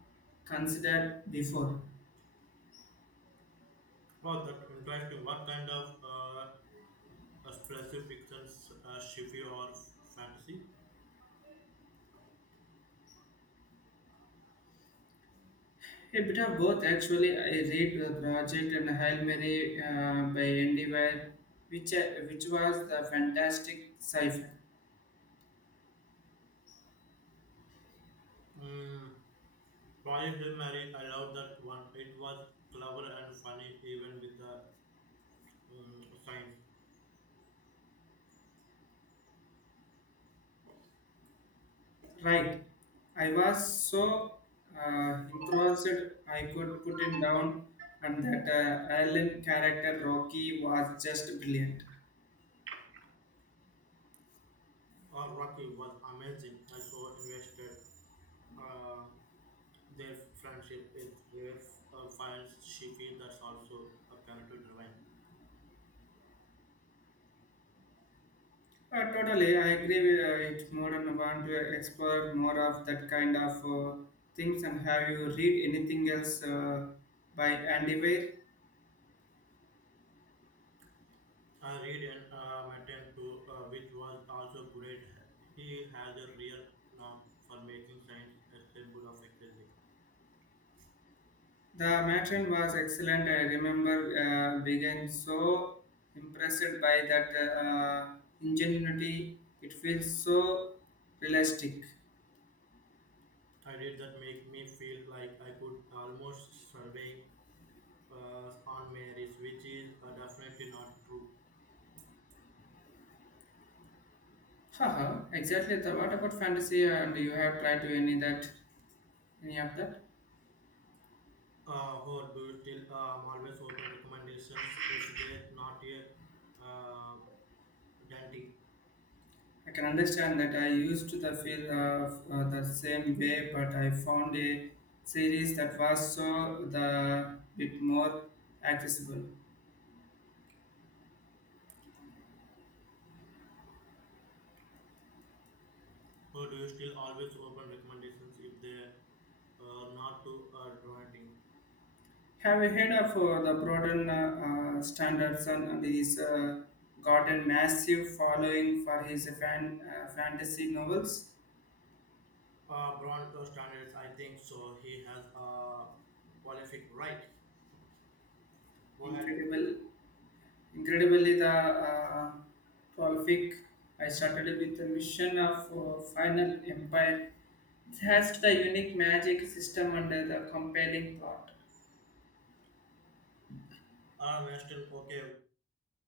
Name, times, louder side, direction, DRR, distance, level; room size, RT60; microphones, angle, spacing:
voice 1, 0.5-1.8 15.8-21.3 21.7-23.8 24.1-24.5 42.2-42.6 43.2-44.3 44.7-46.0 46.3-47.5 48.0-51.9 68.9-74.0 74.4-76.9 77.4-78.3 91.8-95.7 96.2-98.1 98.4-99.2 99.6-100.7 101.2-101.7 114.7-118.5 119.4-119.9 129.7-134.6 135.1-138.2 138.6-139.2 152.4-156.6 157.0-161.2 169.0-169.7 170.7-172.4 173.0-173.6 174.0-177.2 178.0-181.4 183.5-183.6, left 2 dB, 45° left, 5 dB, 3.9 m, -31 dB
voice 2, 3.2-3.7 4.2-10.8 11.2-11.7 12.1-12.3 12.5-12.6 14.1-14.5 15.3-15.5 28.5-29.2 30.0-34.7 35.7-36.5 40.7-40.8 42.0-42.2 45.3-45.8 46.3-47.4 47.8-48.0 48.4-48.7 49.1-49.2 51.9-52.0 52.7-53.1 55.0-57.8 58.6-59.1 59.9-65.0 66.1-66.3 81.6-85.2 85.6-86.7 86.9-87.2 87.5-89.7 103.6-107.2 108.1-111.3 121.7-126.1 126.6-127.4 128.0-128.5 146.3-149.0 149.6-151.3 162.7-165.9 166.4-167.3 167.7-167.8 168.9-169.4 184.2-185.3, right 2 dB, 90° right, 5 dB, 4.9 m, -45 dB
29.5 x 15.0 x 2.4 m, 0.35 s
head